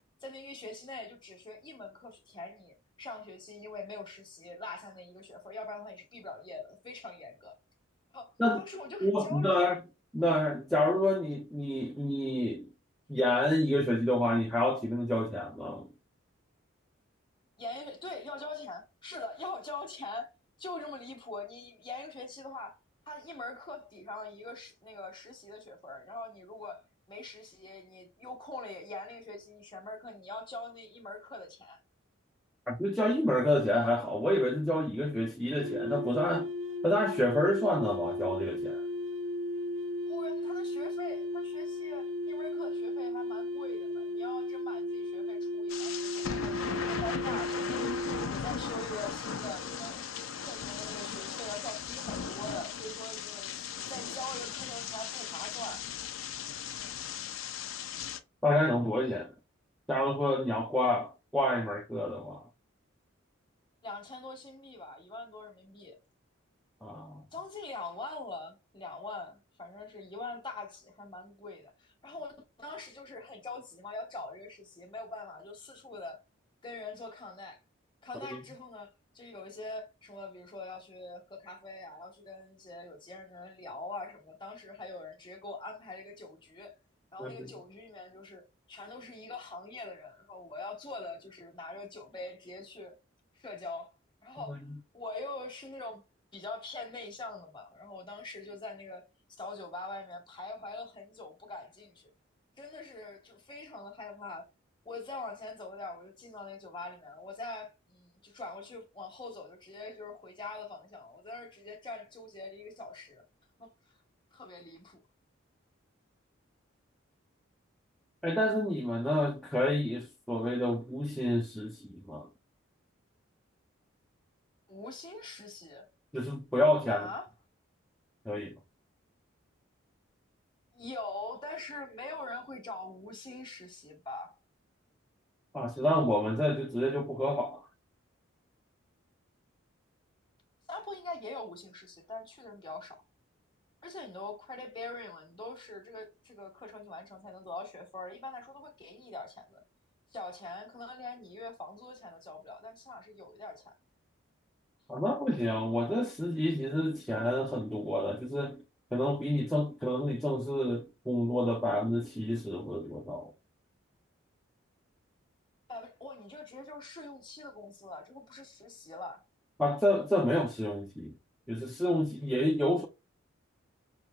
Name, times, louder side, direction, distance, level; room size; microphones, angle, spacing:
voice 1, 0.2-7.5 8.1-9.7 10.2-10.4 17.6-20.3 20.6-22.8 23.1-26.8 27.1-31.8 40.1-47.8 48.3-50.0 50.4-55.8 63.8-66.0 67.3-76.2 76.6-77.6 78.0-86.7 87.1-92.9 93.3-93.9 94.2-94.7 94.9-96.0 96.3-99.0 99.4-102.1 102.6-104.4 104.8-113.2 113.6-113.7 114.3-115.0 124.7-125.9 126.9-127.3 130.7-134.4 140.7-143.0 143.8-149.6 150.1-153.7 165.7-169.2, left 3 dB, 25° left, 1.0 m, -43 dB
voice 2, 9.0-9.8 10.1-12.7 13.1-15.9 32.7-36.5 36.8-38.8 58.4-59.3 59.9-62.4 66.8-67.2 78.3-78.4 87.2-87.5 94.5-94.6 118.2-122.3 126.1-127.1 128.3-128.5 135.5-137.7 154.9-158.6 158.9-163.3 169.6-171.2 171.5-172.9, left 1 dB, ahead, 0.4 m, -29 dB
sound 1, 35.6-48.3, left 1 dB, 70° right, 0.4 m, -35 dB
sound 2, 45.7-58.2, left 7 dB, 75° left, 0.5 m, -37 dB
5.7 x 2.6 x 2.2 m
head